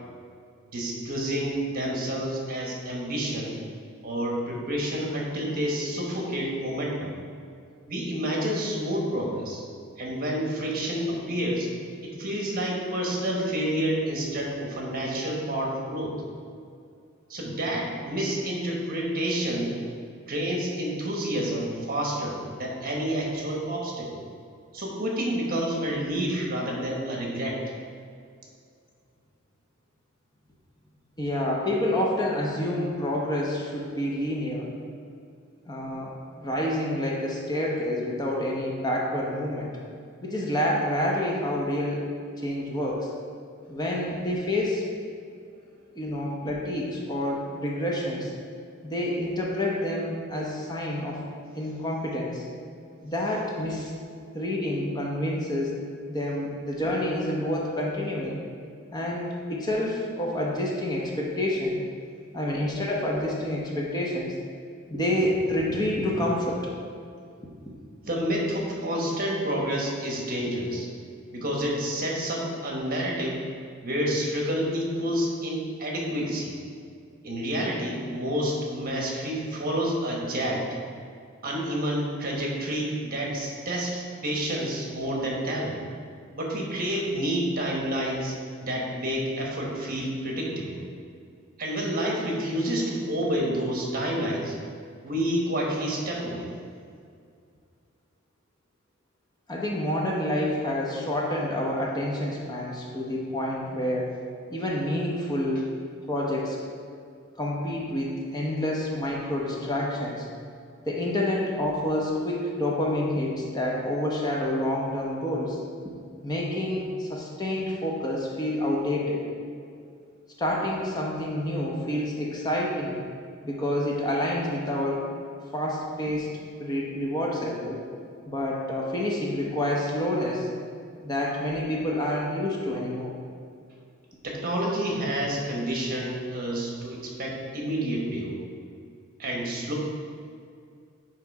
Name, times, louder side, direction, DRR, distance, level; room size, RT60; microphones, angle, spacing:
voice 1, 0.7-3.6 4.0-7.1 7.9-9.6 10.0-11.7 12.2-16.1 17.3-19.7 20.3-24.1 24.7-27.6 68.1-70.9 71.3-73.4 73.8-76.6 77.2-80.7 81.4-85.8 86.4-88.3 88.6-90.8 91.6-94.6 95.0-96.5 134.2-138.4 139.2-139.7, equal, 45° right, -2 dB, 1.3 m, -29 dB
voice 2, 31.2-34.7 35.7-39.7 40.2-42.1 42.4-43.1 43.7-44.8 46.0-48.3 48.8-51.2 51.5-52.5 53.0-53.9 54.3-55.8 56.1-58.4 58.9-61.8 62.3-64.4 64.9-66.7 99.5-104.2 104.5-105.7 106.1-106.6 107.4-110.3 110.9-115.6 116.2-119.3 120.4-123.0 123.4-125.1 125.5-126.3 126.6-127.8 128.3-130.5 131.0-133.1, left 1 dB, 20° left, -3 dB, 0.8 m, -28 dB
9.5 x 3.3 x 4.8 m, 2.2 s
head